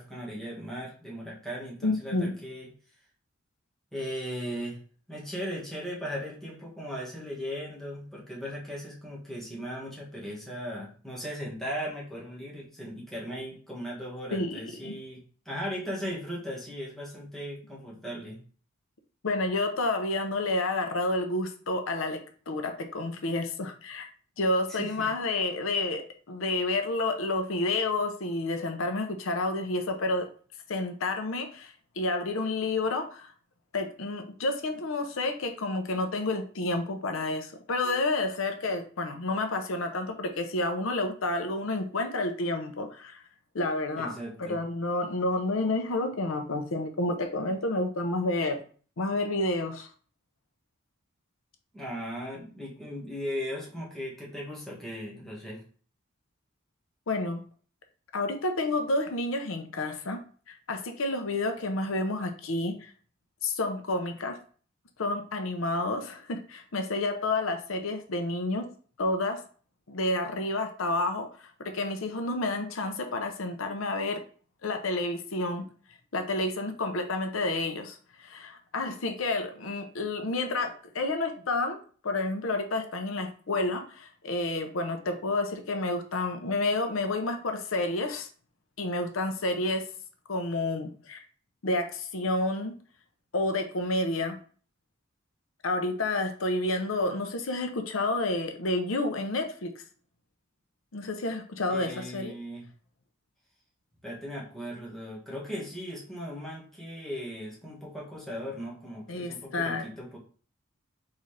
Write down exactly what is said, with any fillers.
con orilla del mar, de Murakami, entonces la verdad que eh, es chévere, es chévere pasar el tiempo como a veces leyendo, porque es verdad que a veces como que sí me da mucha pereza, no sé, sentarme, coger un libro y, sen- y quedarme ahí como unas dos horas, entonces Sí. sí, ajá, ahorita se disfruta, sí, es bastante confortable. Bueno, yo todavía no le he agarrado el gusto a la lectura, te confieso. Yo soy más de, de, de ver lo- los videos y de sentarme a escuchar audios y eso, pero sentarme y abrir un libro, te- mm, yo siento, no sé, que como que no tengo el tiempo para eso. Pero debe de ser que, bueno, no me apasiona tanto porque si a uno le gusta algo, uno encuentra el tiempo, la verdad. Exacto. Pero no, no, no, no es algo que me apasione. Como te comento, me gusta más ver, más ver videos. Ah, y, y y de videos como que, ¿qué te gusta? Que, no sé. Bueno, ahorita tengo dos niños en casa, así que los videos que más vemos aquí son cómicas, son animados. Me sé ya todas las series de niños, todas, de arriba hasta abajo, porque mis hijos no me dan chance para sentarme a ver la televisión. La televisión es completamente de ellos. Así que mm, mientras ellos no están, por ejemplo, ahorita están en la escuela, eh, bueno, te puedo decir que me gustan, me, veo, me voy más por series y me gustan series como de acción o de comedia. Ahorita estoy viendo, no sé si has escuchado de, de You en Netflix. No sé si has escuchado de esa serie. Eh, Espérate, me acuerdo. Creo que sí, es como de un man que es como un poco acosador, ¿no? Como que es un poco Está, loquito. Un poco.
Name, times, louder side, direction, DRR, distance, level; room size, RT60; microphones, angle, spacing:
voice 1, 0.0-2.7 3.9-4.8 5.1-18.4 24.7-25.1 37.8-38.0 43.9-44.6 51.7-55.6 101.7-102.6 104.0-110.2, equal, ahead, -5 dB, 1.4 m, -37 dB
voice 2, 1.8-2.3 14.3-15.0 19.2-22.2 22.5-24.1 24.4-30.3 30.7-33.3 33.7-43.2 43.5-44.1 44.4-48.6 49.0-49.9 57.1-57.4 58.1-60.2 60.5-62.9 63.4-64.4 65.0-68.7 69.0-69.4 69.9-74.2 74.6-75.6 76.1-81.8 82.0-88.3 88.8-89.8 90.3-91.2 91.6-92.7 93.3-94.4 95.6-99.7 100.9-102.3 109.1-109.8, left 2 dB, 90° left, 6 dB, 0.7 m, -30 dB
4.0 x 3.8 x 3.2 m, 0.42 s
head